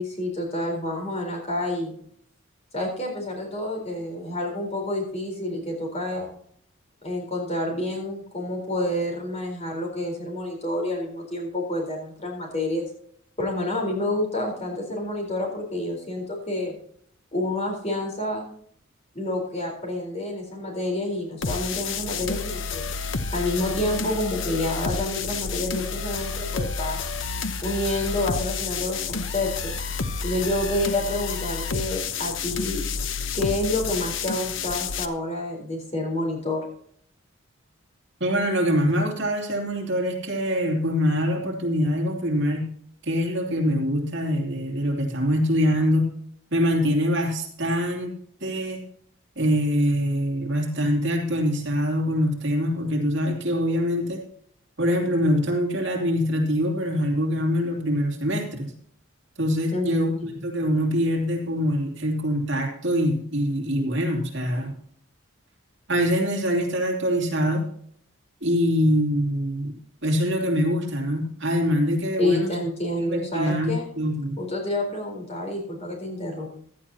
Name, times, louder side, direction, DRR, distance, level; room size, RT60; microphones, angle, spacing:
voice 1, 0.0-1.9 2.7-6.3 7.0-12.8 13.4-16.8 17.3-18.4 19.1-22.9 23.3-27.0 27.6-29.8 30.2-32.8 33.3-36.6 59.7-60.1 72.2-73.8 74.4-76.5, left 1 dB, 30° left, 1 dB, 4.0 m, -28 dB
sound 1, 21.4-35.1, left 5 dB, 60° left, 0.9 m, -30 dB
voice 2, 38.2-42.7 43.1-46.1 46.5-48.1 48.4-48.8 49.4-54.2 54.8-58.7 59.4-64.7 65.9-67.7 68.4-69.8 70.0-72.5 73.1-74.4, equal, 55° right, 1 dB, 2.7 m, -24 dB
15.5 x 11.5 x 2.8 m, 0.65 s
head